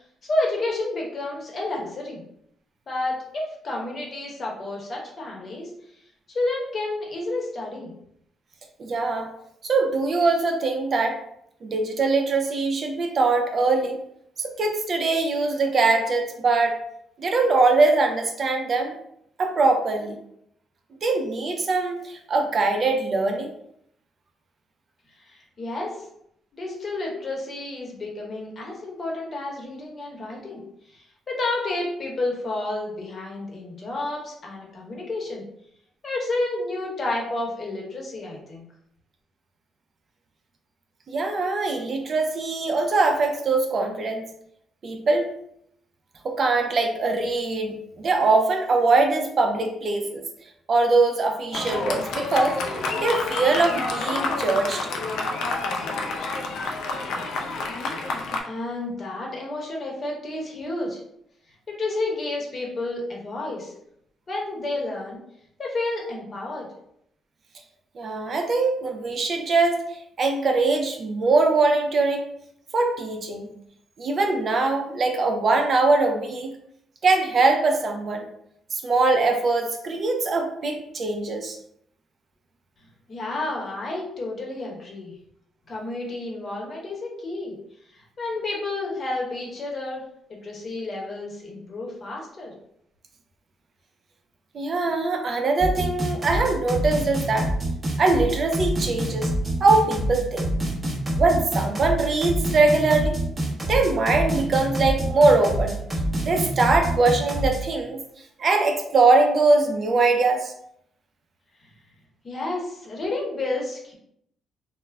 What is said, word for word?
So education becomes a luxury. But if communities support such families, children can easily study. Yeah. So, do you also think that digital literacy should be taught early? So, kids today use the gadgets, but they don't always understand them uh, properly. They need some uh, guided learning. Yes, digital literacy is becoming as important as reading and writing. Without it, people fall behind in jobs and communication. It's a new type of illiteracy, I think. Yeah, illiteracy also affects those confidence. People who can't like read, they often avoid these public places or those official works because they fear of being judged. And that emotion effect is huge. Literacy gives people a voice. When they learn, they feel empowered. Yeah, I think we should just encourage more volunteering for teaching. Even now, like a one hour a week can help us someone. Small efforts creates a big changes. Yeah, I totally agree. Community involvement is a key. When people help each other, literacy levels improve faster. Yeah, another thing I have noticed is that our literacy changes how people think. When someone reads regularly, their mind becomes like more open. They start questioning the things and exploring those new ideas. Yes, reading builds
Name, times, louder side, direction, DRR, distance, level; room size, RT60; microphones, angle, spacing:
voice 1, 0.2-2.2 2.9-5.7 6.3-7.9 25.2-26.1 26.5-30.6 30.9-35.4 36.0-38.6 58.4-61.0 61.7-63.7 64.3-65.2 65.6-66.7 83.1-85.1 85.7-87.5 87.9-90.0 90.3-92.5 112.2-113.9, left 2 dB, 45° left, -1 dB, 0.8 m, -30 dB
voice 2, 8.8-9.3 9.7-11.2 11.6-14.0 14.4-16.8 17.2-18.9 19.4-20.1 21.0-23.5 41.1-44.2 44.8-45.3 46.2-50.2 50.7-52.6 52.9-54.8 68.0-69.8 70.2-72.3 72.7-73.5 74.0-76.5 77.0-78.2 78.7-81.6 94.5-97.5 98.0-99.3 99.6-100.4 101.2-103.2 103.7-105.8 106.2-108.0 108.4-110.5, right 3 dB, 50° right, 3 dB, 0.4 m, -22 dB
Fireworks, 51.5-58.4, left 3 dB, 80° left, 0.4 m, -28 dB
sound 1, 95.6-107.6, right 1 dB, 25° right, 0.8 m, -26 dB
2.3 x 2.0 x 3.2 m, 0.73 s
cardioid pair, 90°, 0 cm